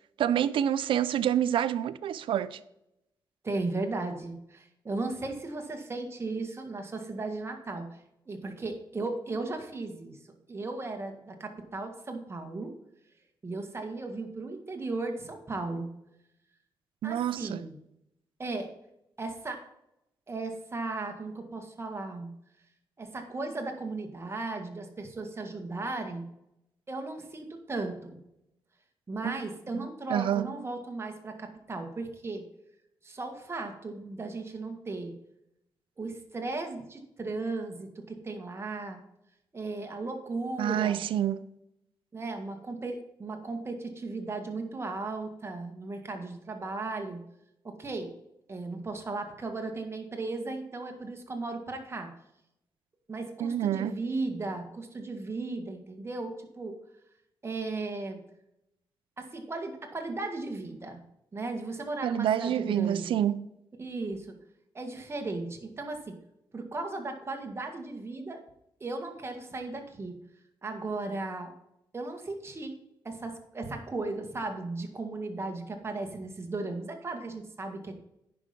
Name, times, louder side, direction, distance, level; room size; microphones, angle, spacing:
voice 1, 0.2-2.6 17.0-17.6 29.7-30.5 40.6-41.4 53.4-54.0 62.0-63.4, right 10 dB, 80° right, 0.5 m, -28 dB
voice 2, 3.4-7.9 8.3-10.2 10.5-12.7 13.4-15.9 17.0-17.8 18.4-18.7 19.2-19.6 20.3-22.3 23.0-26.3 26.9-28.2 29.1-32.5 33.0-35.1 36.0-39.0 39.5-41.0 42.1-47.2 47.6-48.1 48.5-52.1 53.1-56.8 57.4-58.2 59.2-61.0 61.3-63.2 63.8-64.4 64.7-66.2 66.5-68.4 68.8-70.2 70.6-71.5 71.9-72.7 73.0-78.0, right 3 dB, 30° right, 1.8 m, -36 dB
9.7 x 5.8 x 5.3 m
cardioid pair, 90°, 9 cm